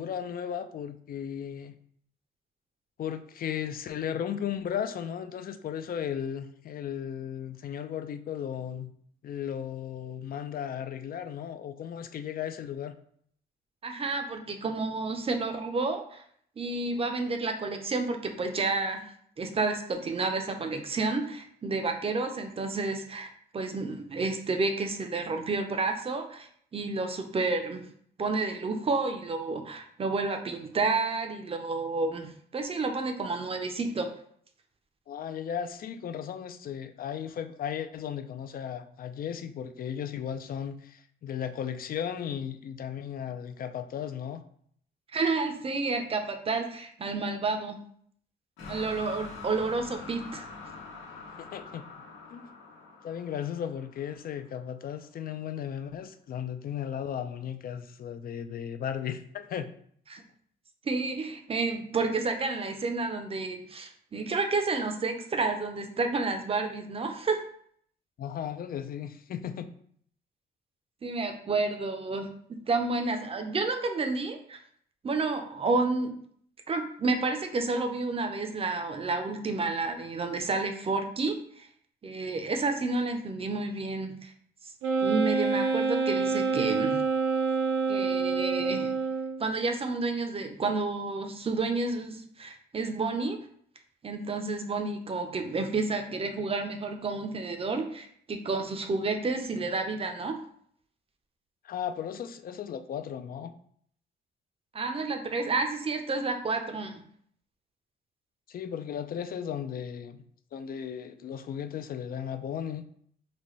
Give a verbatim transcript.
nueva porque, porque se le rompe un brazo, ¿no? Entonces por eso el, el señor gordito lo, lo manda a arreglar, ¿no? ¿O cómo es que llega a ese lugar? Ajá, porque como se lo robó y va a vender la colección porque pues ya está descontinuada esa colección de vaqueros, entonces pues este ve que se le rompió el brazo y lo super pone de lujo y lo, lo vuelve a pintar y lo pues sí lo pone como nuevecito. Ah, ya, ya, sí, con razón, este, ahí fue, ahí es donde conoce a, a Jesse, porque ellos igual son de la colección y, y también al capataz, ¿no? Sí, al capataz, al malvado, al olor- oloroso Pete. Está bien gracioso porque ese capataz tiene un buen de memes donde tiene al lado a muñecas de, de Barbie. Sí, eh, porque sacan la escena donde, eh, creo que es en los extras, donde está con las Barbies, ¿no? Ajá, creo que sí. Sí, me acuerdo, están buenas. Ah, yo nunca entendí, bueno, o, n- creo- me parece que solo vi una vez la, la última, la de donde sale Forky. Eh, esa sí no la entendí muy bien. S- Medio me acuerdo que dice que, que cuando ya son dueños de, cuando su dueño es, es Bonnie. Entonces Bonnie como que empieza a querer jugar mejor con un tenedor que con sus juguetes y le da vida, ¿no? Ah, pero eso es, eso es la cuatro, ¿no? Ah, no es la tres. Ah, sí, cierto, es la cuatro. Sí, porque la tres es donde, donde los juguetes se le dan a Bonnie.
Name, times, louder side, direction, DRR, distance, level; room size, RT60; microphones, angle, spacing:
voice 1, 0.0-1.7 3.0-8.9 9.2-12.9 35.1-44.4 51.4-51.9 52.3-52.5 53.0-59.7 68.2-69.7 101.6-103.5 108.5-110.2 110.5-112.8, left 9 dB, 50° left, 9 dB, 0.4 m, -35 dB
voice 2, 13.8-16.2 16.6-19.0 19.4-27.9 28.2-34.1 45.1-47.8 48.7-50.4 60.1-60.2 60.9-67.4 71.0-72.3 72.7-74.6 75.0-76.2 76.7-81.7 82.0-84.3 85.0-87.0 87.9-88.9 89.4-93.4 94.0-100.4 104.7-107.0, right 3 dB, 30° right, 6 dB, 0.6 m, -30 dB
sound 1, 48.6-54.6, left 4 dB, 85° left, 1.0 m, -45 dB
Wind instrument woodwind instrument, 84.8-89.5, right 4 dB, 90° right, 0.7 m, -27 dB
4.0 x 2.2 x 3.1 m, 0.63 s
cardioid pair, 90°, 20 cm